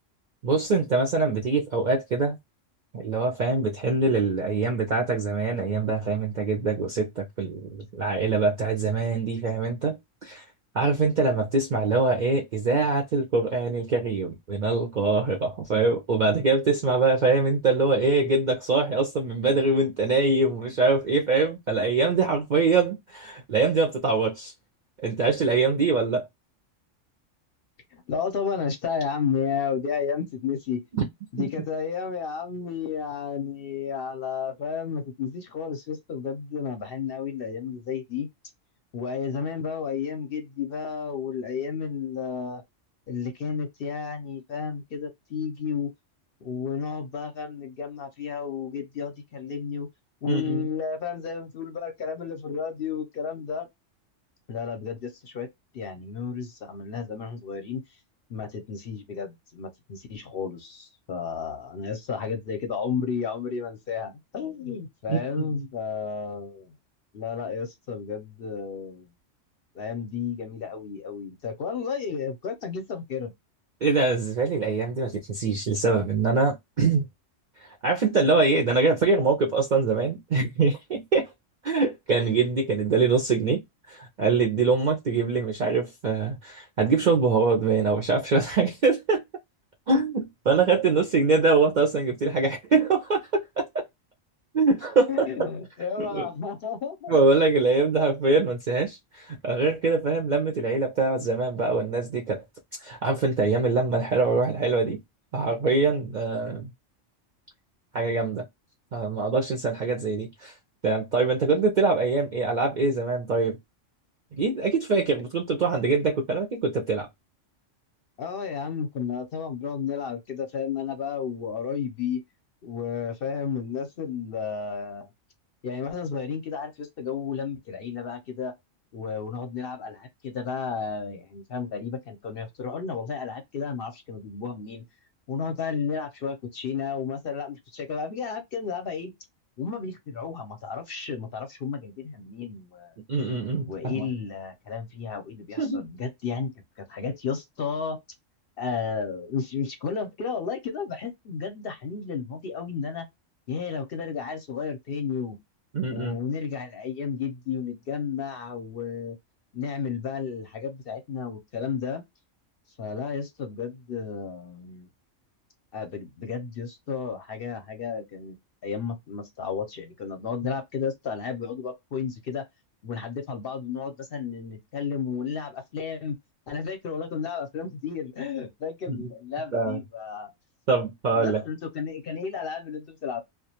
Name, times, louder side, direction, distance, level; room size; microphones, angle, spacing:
voice 1, 0.4-2.4 2.9-10.4 10.7-24.5 25.0-26.3 30.9-31.0 31.4-31.5 50.3-50.7 65.1-65.7 73.8-77.0 77.6-81.3 81.6-83.6 83.9-89.2 89.9-93.8 94.5-95.5 96.0-96.3 97.1-102.4 102.8-105.0 105.3-106.7 107.9-108.5 108.9-110.5 110.8-113.6 114.3-117.1 143.1-144.1 145.6-145.9 155.7-156.1 178.9-179.1 179.5-179.8 180.7-181.4, right 3 dB, 60° right, 0.5 m, -24 dB
voice 2, 27.9-30.8 31.3-38.3 38.9-42.6 43.1-45.9 46.4-49.9 50.2-53.7 54.5-55.5 55.7-57.8 58.3-66.7 67.1-69.1 69.7-73.3 95.1-97.2 118.2-122.2 122.6-125.1 125.6-128.5 128.9-134.8 135.3-139.1 139.6-142.9 143.7-148.0 148.6-153.1 153.5-155.4 155.9-159.2 159.5-162.0 162.8-164.9 165.7-168.4 168.6-172.5 172.8-176.2 176.5-180.3 181.1-183.2, left 6 dB, 60° left, 0.7 m, -32 dB
2.3 x 2.1 x 2.8 m
omnidirectional pair, 1.3 m